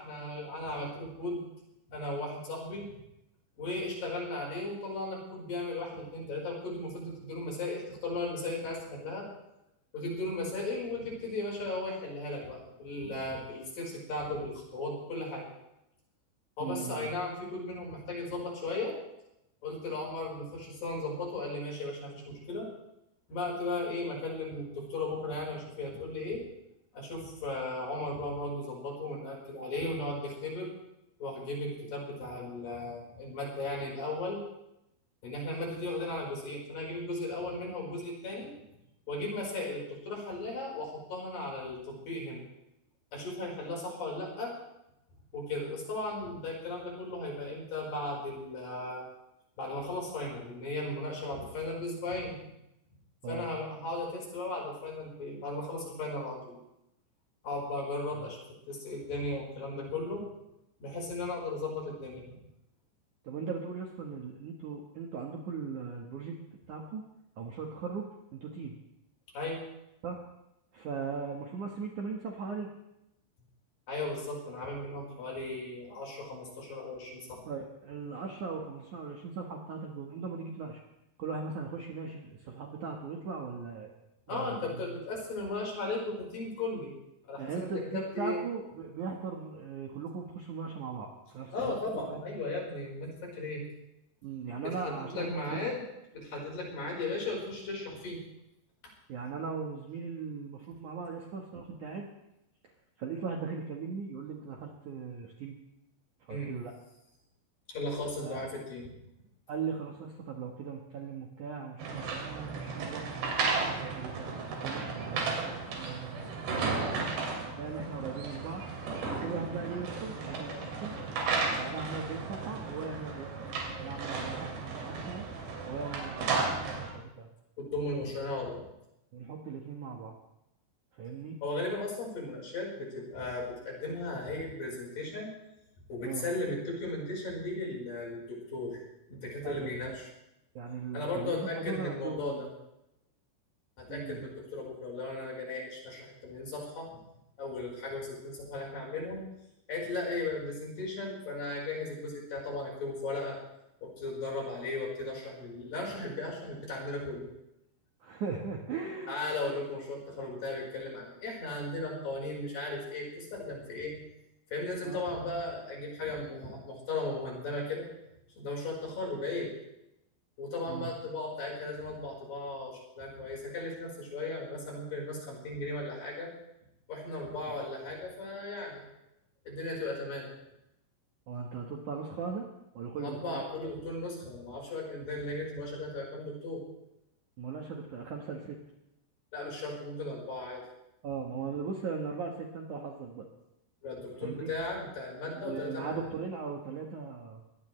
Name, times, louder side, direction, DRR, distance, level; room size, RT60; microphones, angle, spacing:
voice 1, 0.0-1.4 1.9-2.9 3.6-9.3 9.9-15.4 16.6-19.0 19.6-22.7 23.3-26.4 26.9-30.7 31.2-34.4 35.2-38.5 39.1-42.4 43.1-44.5 45.3-49.0 49.6-52.4 53.3-56.6 57.4-58.4 58.7-60.3 60.8-62.3 69.3-69.6 73.9-77.4 84.3-86.9 87.3-88.4 91.5-93.6 94.6-95.8 96.1-98.2 106.3-106.5 107.7-108.9 127.6-128.7 131.4-135.3 135.9-140.1 140.9-142.5 143.8-147.0 147.4-149.2 149.7-153.4 153.8-157.3 159.1-163.9 164.5-167.9 168.4-169.5 170.4-176.3 176.9-178.8 179.5-180.3 183.0-186.6 189.3-190.6 193.8-196.1, left 2 dB, 50° left, -2 dB, 6.1 m, -36 dB
voice 2, 16.6-17.1 53.2-53.5 63.2-66.4 66.7-67.1 67.4-68.7 70.0-70.2 70.7-72.7 77.5-80.8 81.2-83.9 84.3-85.0 87.4-92.4 94.2-95.7 99.1-102.1 103.0-105.6 106.3-106.7 108.2-108.5 109.5-113.1 113.6-117.2 117.6-118.6 119.0-120.9 121.5-123.5 123.8-125.3 125.7-127.3 129.1-130.1 130.9-131.4 136.0-136.3 139.4-140.0 140.5-142.5 143.9-144.2 158.0-159.1 164.8-165.1 170.7-170.9 181.3-182.5 182.7-183.4 187.4-188.6 191.0-193.2 194.2-194.5 195.4-197.4, right 5 dB, 60° right, 1 dB, 2.2 m, -39 dB
sound 1, 111.8-126.9, right 4 dB, 75° right, 5.2 m, -34 dB
23.0 x 18.0 x 3.3 m, 0.86 s
omnidirectional pair, 5.4 m